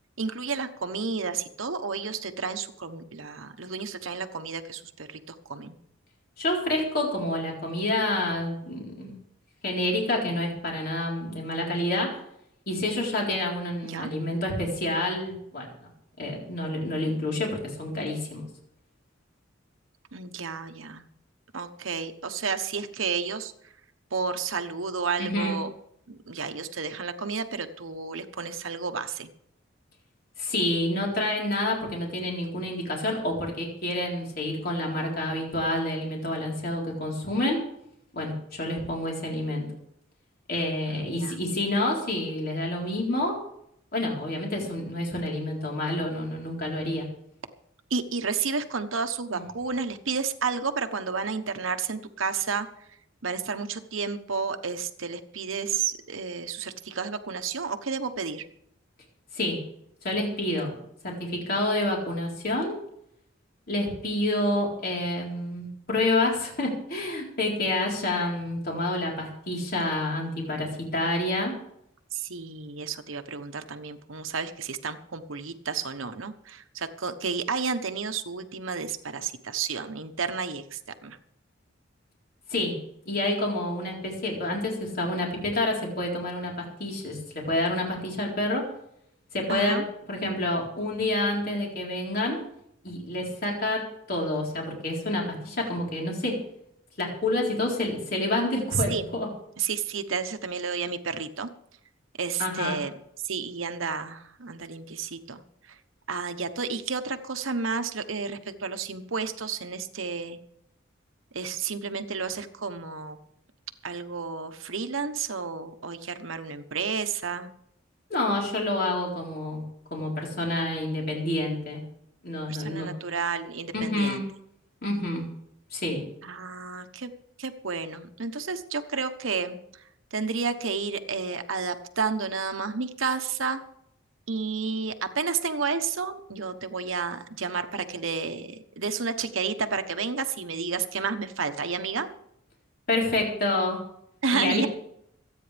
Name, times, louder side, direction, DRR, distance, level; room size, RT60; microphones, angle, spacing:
voice 1, 0.2-5.8 13.8-14.1 20.1-21.1 21.5-23.5 24.1-25.7 26.1-29.3 40.9-41.4 47.9-52.7 53.2-58.5 72.1-81.2 89.5-89.8 98.9-99.1 99.6-101.5 102.2-103.0 103.2-105.4 105.7-105.8 106.1-110.4 111.3-113.2 113.8-117.5 122.5-124.2 126.2-127.1 127.4-129.8 130.1-133.6 134.3-142.1 144.2-144.7, right 5 dB, 85° right, 9 dB, 1.2 m, -31 dB
voice 2, 6.4-9.1 9.6-12.1 12.7-15.9 16.2-18.4 25.2-25.6 30.4-37.6 38.1-39.6 40.5-43.4 43.9-47.1 59.3-59.6 60.0-62.7 63.7-71.5 82.5-82.8 83.1-87.2 87.4-88.6 89.3-92.4 92.8-96.4 97.0-99.3 102.4-102.8 118.1-119.6 119.9-121.8 122.2-122.9 123.7-124.2 124.8-125.2 125.7-126.0 142.9-143.8 144.3-144.6, left 1 dB, 50° left, -2 dB, 4.1 m, -28 dB
26.5 x 9.3 x 3.5 m, 0.74 s
head